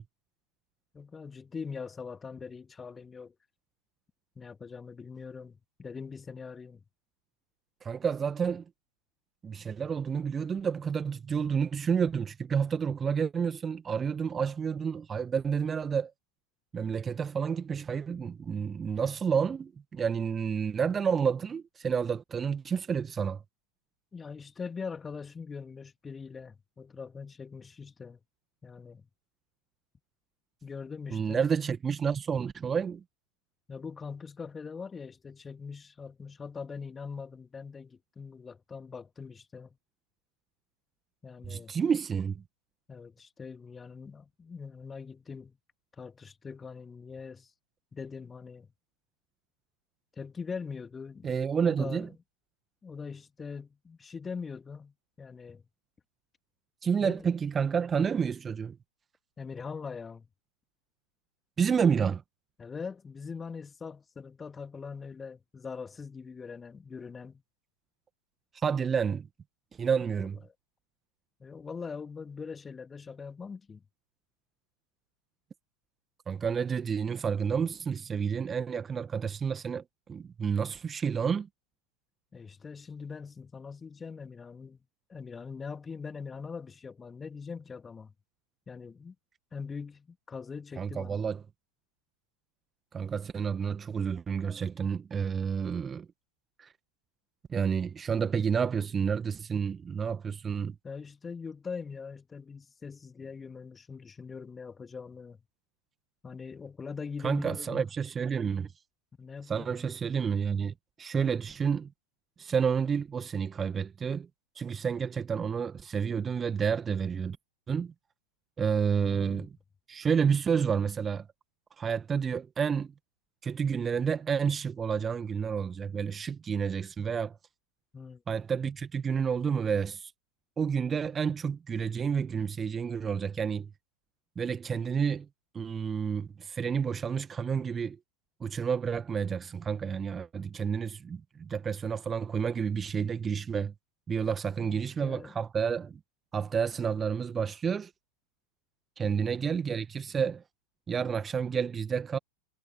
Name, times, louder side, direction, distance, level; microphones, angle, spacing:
voice 1, 0.9-3.4 4.4-6.8 24.1-28.2 28.6-29.0 30.6-31.4 33.7-39.8 41.2-41.7 42.9-45.6 46.0-47.5 47.9-48.7 50.2-51.3 51.6-52.1 52.8-55.7 57.0-57.3 59.4-60.3 62.6-67.4 70.2-70.3 71.4-73.8 82.3-84.8 85.1-88.1 88.7-89.1 89.5-91.2 100.8-105.4 106.2-107.9 109.2-109.8 111.1-111.4 119.1-119.5 127.9-128.2 144.6-145.3 149.0-149.3, left 5 dB, 15° left, 2.6 m, -42 dB
voice 2, 7.8-8.6 9.4-16.1 16.7-23.4 31.1-33.0 41.5-42.4 51.2-52.1 56.8-58.8 61.6-62.2 68.6-69.3 69.8-70.4 76.3-79.8 80.1-81.5 90.8-91.4 92.9-96.1 96.6-96.7 97.5-100.8 107.2-108.7 109.5-111.9 112.4-114.3 114.6-117.4 117.7-117.9 118.6-119.6 119.9-121.3 121.8-122.9 123.4-127.4 128.3-130.1 130.6-133.7 134.4-135.3 135.5-138.0 138.4-143.7 144.1-146.0 146.3-147.9 149.0-150.4 150.9-152.2, right 6 dB, 20° right, 2.0 m, -30 dB
figure-of-eight pair, 90°, 0 cm